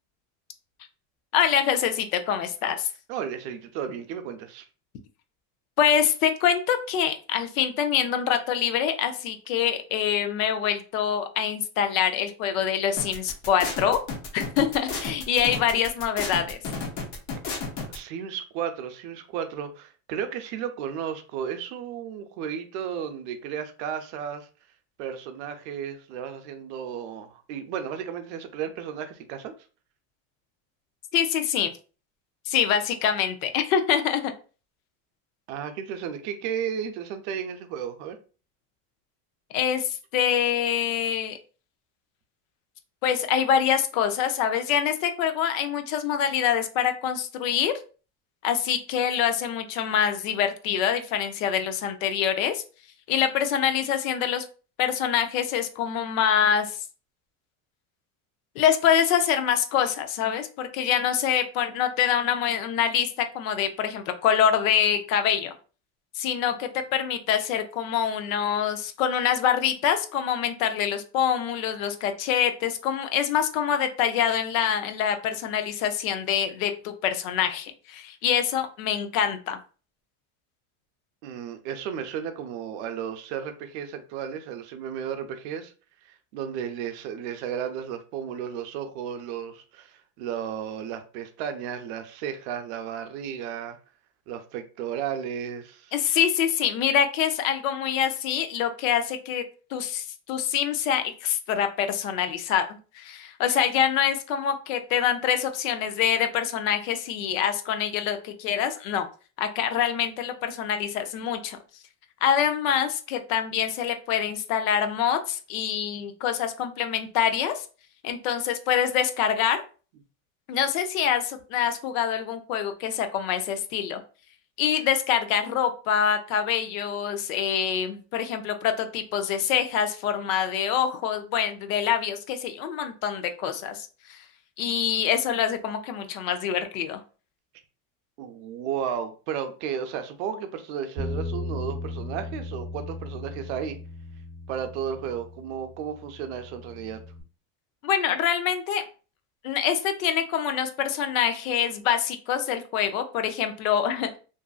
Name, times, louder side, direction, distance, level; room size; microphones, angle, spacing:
voice 1, 1.3-2.9 5.8-14.0 14.3-16.6 31.1-31.7 32.5-34.3 39.5-41.4 43.0-47.7 48.4-52.6 53.1-54.4 54.8-56.8 58.6-65.5 66.1-79.6 95.9-99.4 99.7-109.1 109.4-111.6 112.2-117.6 118.0-119.6 120.5-124.0 124.6-134.2 134.6-137.0 147.8-148.8 149.4-154.2, left 9 dB, 85° left, 0.6 m, -25 dB
voice 2, 3.1-4.7 17.9-24.5 25.0-29.5 35.5-38.2 81.2-85.7 86.0-93.8 94.3-95.9 138.2-143.8 144.5-147.0, right 8 dB, 60° right, 0.5 m, -33 dB
sound 1, 13.0-18.0, left 4 dB, 45° left, 0.7 m, -32 dB
Bass guitar, 141.0-147.2, left 2 dB, 40° right, 0.8 m, -37 dB
2.6 x 2.4 x 2.3 m
cardioid pair, 170°, 39 cm